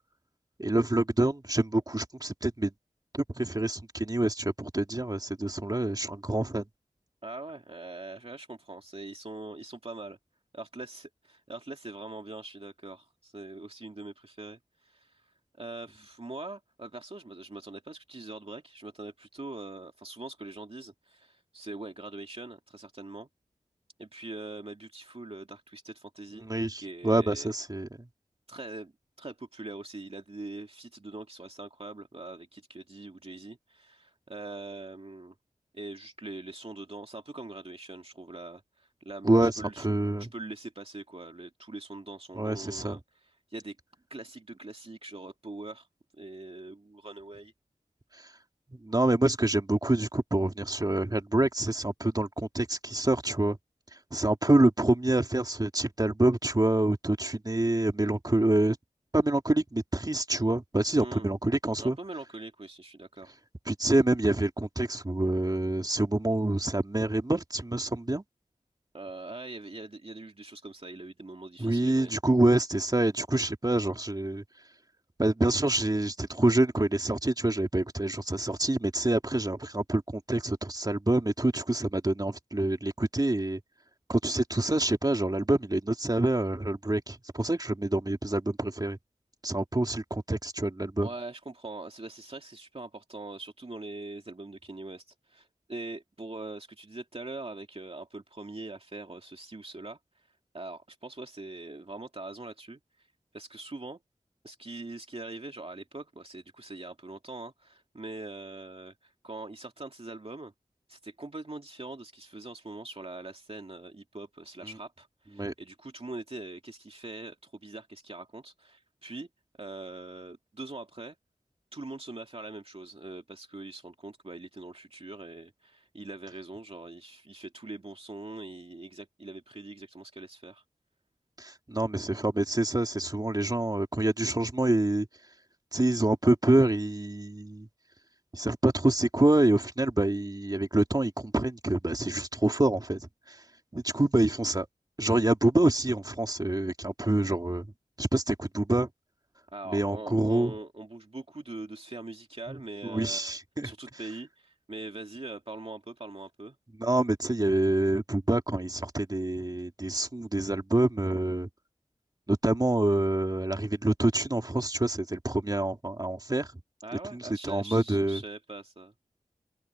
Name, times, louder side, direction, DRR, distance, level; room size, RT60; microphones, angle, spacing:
voice 1, 0.6-2.7 3.1-6.6 26.4-27.9 39.2-40.3 42.4-43.0 48.8-53.6 54.1-58.8 59.1-62.0 63.7-68.2 71.6-74.4 75.2-83.6 84.1-89.0 89.4-91.1 115.4-115.5 131.4-135.1 135.7-137.7 138.3-143.4 143.7-144.7 145.0-147.7 148.0-148.9 149.7-150.5 152.5-152.6 152.8-153.7 156.8-161.5 162.3-166.5 167.1-168.2, right 1 dB, 30° right, 2.8 m, -26 dB
voice 2, 7.2-10.2 10.5-15.3 15.6-23.3 24.0-26.5 26.8-27.5 28.5-28.9 29.2-35.3 35.7-39.9 40.2-43.8 44.1-45.9 46.2-47.5 61.0-61.3 61.8-63.4 68.9-72.1 91.0-100.3 100.5-103.1 103.3-104.0 104.4-110.5 110.9-119.3 119.6-121.2 121.7-130.6 149.5-156.6 166.8-168.9, right 2 dB, 45° right, 2.4 m, -42 dB
open air
wide cardioid pair, 70°, 14 cm